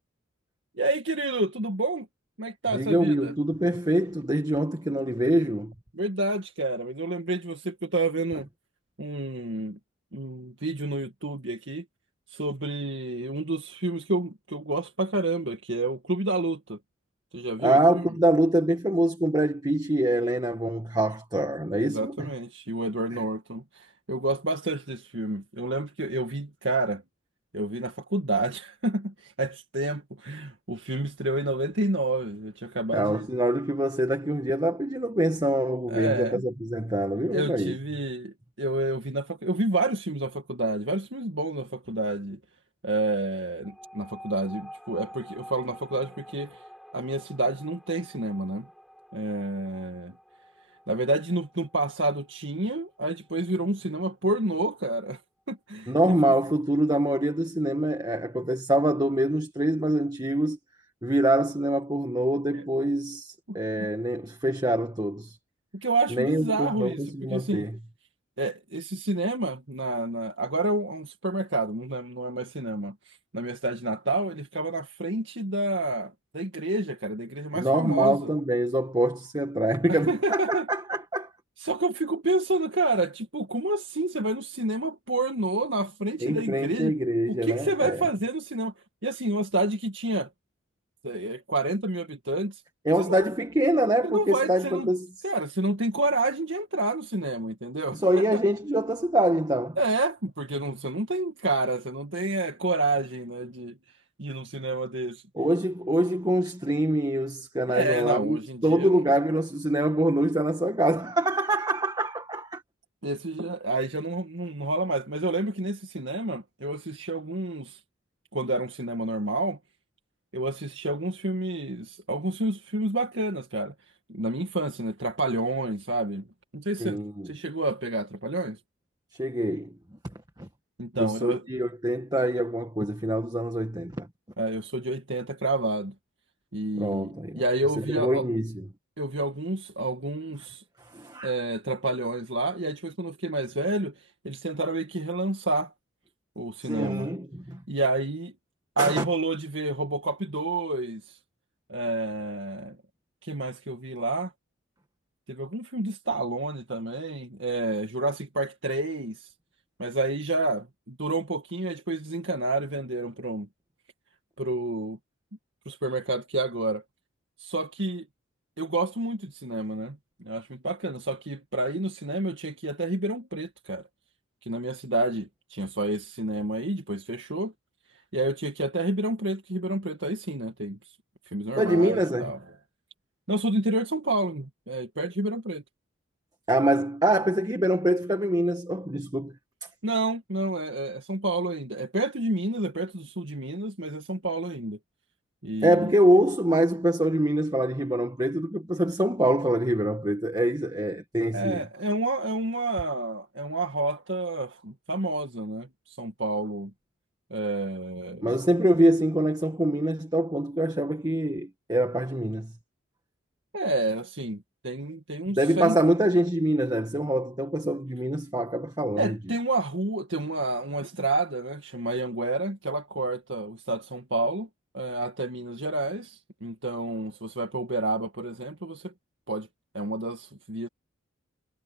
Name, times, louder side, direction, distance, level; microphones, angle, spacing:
voice 1, 0.8-2.1 2.4-3.3 5.9-8.5 9.0-9.8 10.1-11.8 12.3-16.8 17.3-17.8 21.8-27.0 27.5-33.3 35.9-36.4 37.3-42.4 42.8-46.6 46.9-48.7 49.1-50.2 50.9-55.2 55.5-56.2 62.5-62.6 63.5-63.9 65.7-67.0 67.3-67.7 68.4-78.3 79.9-80.7 81.6-86.9 87.3-88.7 89.0-90.3 91.0-92.6 93.0-93.3 94.0-94.9 95.2-98.0 98.3-98.4 99.8-103.8 104.2-105.2 107.7-109.0 113.0-117.8 118.3-119.6 120.3-123.7 124.1-126.3 126.5-127.0 127.3-128.6 130.8-131.4 134.4-135.9 136.5-138.2 139.0-140.6 141.2-143.9 144.2-145.7 146.4-147.1 147.7-148.3 148.8-151.2 151.7-152.8 153.2-154.3 155.3-159.3 159.8-163.5 164.4-165.0 165.7-166.8 167.4-168.1 168.6-173.8 174.5-177.5 178.1-180.8 181.3-182.4 183.3-185.6 189.8-194.8 195.4-195.9 201.3-206.7 207.3-208.3 213.5-215.8 219.0-224.5 224.7-228.9 229.3-229.5 229.7-230.7, right 2 dB, 65° right, 2.1 m, -29 dB
voice 2, 2.7-5.7 17.6-22.3 32.9-37.8 55.9-60.6 61.0-65.4 66.1-67.8 77.6-81.3 86.2-88.1 92.9-95.1 98.0-99.8 105.3-112.6 126.8-127.3 129.1-129.7 130.4-130.5 131.0-134.1 136.8-137.4 137.9-138.6 140.9-141.3 146.6-147.6 148.8-149.0 181.5-182.3 186.5-189.4 195.6-201.6 208.2-212.5 215.4-219.2, right 1 dB, 20° right, 1.9 m, -25 dB
sound 1, 43.6-54.6, equal, ahead, 5.9 m, -49 dB
head